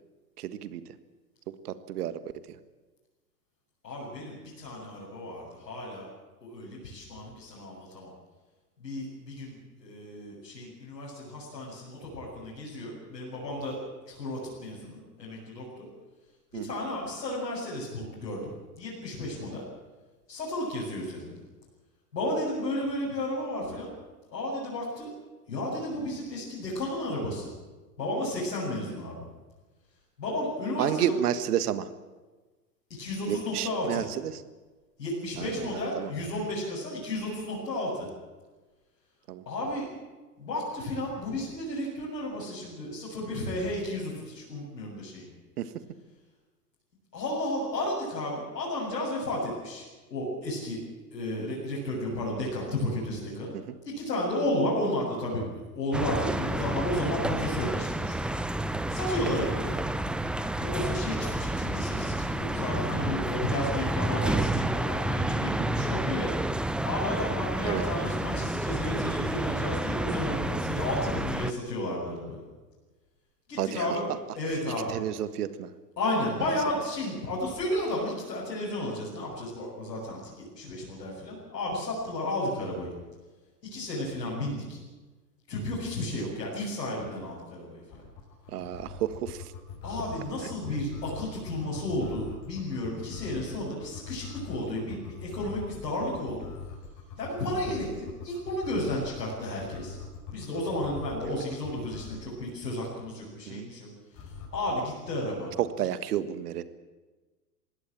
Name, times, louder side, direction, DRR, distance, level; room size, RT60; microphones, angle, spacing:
voice 1, 0.4-0.8 1.6-2.6 16.5-16.7 30.8-31.9 33.3-34.4 35.4-36.1 39.3-39.4 45.6-45.7 65.6-65.8 67.6-67.8 73.6-74.0 74.9-75.7 76.4-76.5 86.2-86.3 88.5-89.5 101.2-101.4 103.5-103.7 105.6-106.6, right 10 dB, 65° right, 13 dB, 1.7 m, -31 dB
voice 2, 3.8-6.1 6.4-8.1 8.8-13.8 14.1-15.9 16.5-19.6 20.3-21.3 22.1-23.9 24.3-25.1 25.5-27.5 28.0-29.2 30.2-31.2 32.9-34.0 35.0-38.1 39.5-39.9 40.4-45.3 47.1-49.9 50.1-50.8 51.1-53.6 53.8-58.2 58.9-59.9 60.6-72.4 73.5-74.1 74.4-75.0 76.0-82.9 83.7-84.8 85.5-88.0 89.8-96.5 97.2-100.0 100.3-103.9 104.2-105.9, left 1 dB, 75° left, -6 dB, 7.3 m, -33 dB
sound 1, 55.9-71.5, right 1 dB, ahead, 0.6 m, -30 dB
sound 2, 87.9-102.3 104.1-104.7, left 6 dB, 40° left, 7.6 m, -42 dB
21.5 x 17.0 x 8.8 m, 1.2 s
hypercardioid pair, 100°, 49 cm